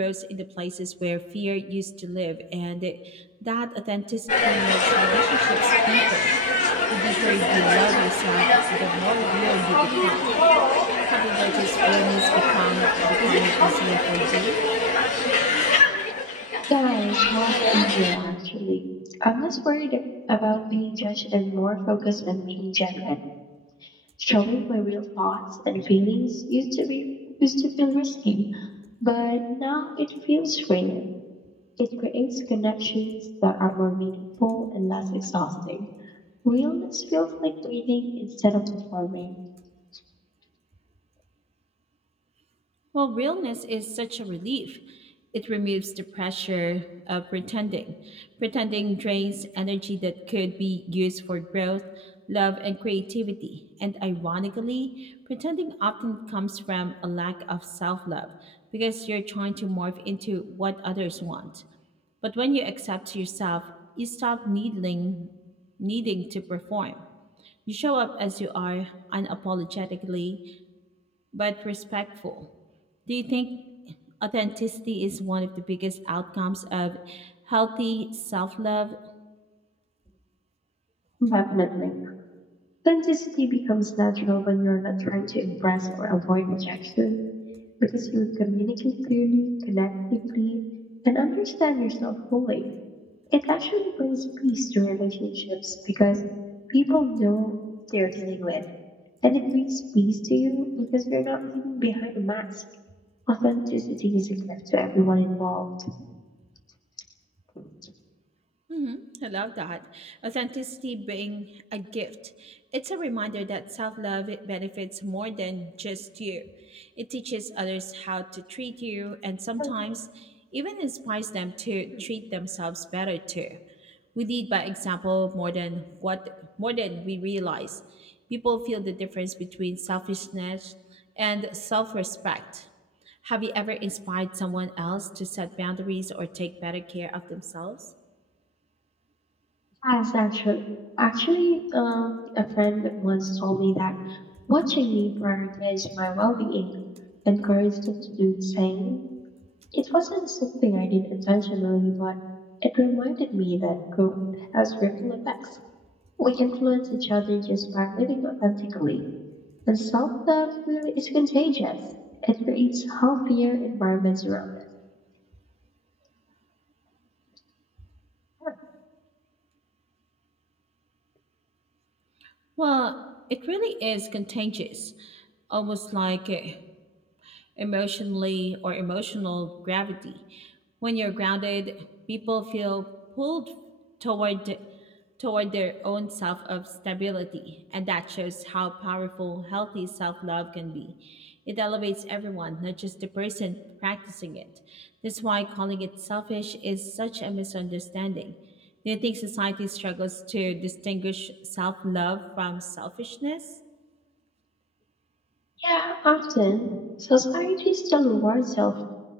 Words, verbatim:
grows in the places where fear used to live, and it, that authenticity makes relationships deeper. The deeper you love yourself, the more real you become. Have you noticed romance become becoming easier for you? Yeah, it's much easier actually. I'm less worried about being judged and more focused on being genuine. Showing my real thoughts and feelings used to be used to feel risky, but now it feels freeing. It creates connections that are more meaningful and less exhausting. Realness feels like breathing instead of performing. Well, realness is such a relief. It removes the pressure of pretending. Pretending drains energy that could be used for growth, love, and creativity. And ironically, pretending often comes from a lack of self love because you're trying to morph into what others want. But when you accept yourself, you stop needling, needing to perform. You show up as you are unapologetically but respectful. Do you think authenticity is one of the biggest outcomes of healthy self love? Definitely. Authenticity becomes natural when you're not trying to impress or avoid rejection because you communicate clearly, connect deeply, and understand yourself fully. It actually brings peace to relationships because people know they're dealing with. And it brings peace to you because you're not living behind a mask. Authenticity is a gift to everyone involved. I love that. Authenticity being a gift. It's a reminder that self love benefits more than just you. It teaches others how to treat you and sometimes even inspires them to treat themselves better too. We lead by example more than what more than we realize. People feel the difference between selfishness and self-respect. Have you ever inspired someone else to set boundaries or take better care of themselves? Yes, actually, actually, um, a friend once told me that watching me prioritize my well-being encouraged them to do the same. It wasn't something I did intentionally, but it reminded me that growth has ripple effects. We influence each other just by living authentically. And self-love really is contagious. It creates healthier environments around us. Well, it really is contagious, almost like eh, emotionally or emotional gravity. When you're grounded, people feel pulled toward toward their own self of stability, and that shows how powerful healthy self-love can be. It elevates everyone, not just the person practicing it. That's why calling it selfish is such a misunderstanding. Do you think society struggles to distinguish self-love from selfishness? Yeah, often society still rewards self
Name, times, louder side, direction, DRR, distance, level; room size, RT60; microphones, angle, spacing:
voice 1, 0.0-6.3 6.6-10.3 11.1-14.6 42.9-61.5 62.2-63.6 64.0-65.3 65.8-66.9 67.7-70.6 71.3-72.5 73.1-73.5 73.9-74.0 74.2-79.0 108.7-112.1 112.4-116.4 116.7-123.5 123.8-126.2 126.6-129.3 129.6-132.7 133.1-137.8 172.6-172.9 173.3-175.2 175.5-176.6 177.2-180.5 180.8-181.7 182.1-182.8 183.2-183.4 184.0-184.6 185.2-193.5 193.8-198.3 198.8-203.4, right 2 dB, 30° right, 10 dB, 0.8 m, -30 dB
sound 1, 4.3-18.1, left 3 dB, 40° left, 2.0 m, -21 dB
voice 2, 16.6-18.9 19.2-20.0 20.3-23.2 24.2-27.0 27.4-28.7 29.0-31.1 31.8-35.9 36.4-39.3 81.2-82.0 82.8-87.2 87.8-90.6 91.0-92.7 93.3-96.2 96.7-97.5 97.9-98.6 99.2-102.4 103.3-105.7 107.6-107.7 119.6-119.7 121.9-122.0 139.8-140.6 141.0-144.2 144.5-146.7 147.3-149.0 149.7-152.2 152.7-154.2 154.5-155.3 156.2-159.0 159.7-161.8 162.2-164.4 168.4-168.5 205.6-208.8, equal, 20° left, 3 dB, 2.0 m, -24 dB
23.5 x 23.0 x 5.7 m, 1.3 s
head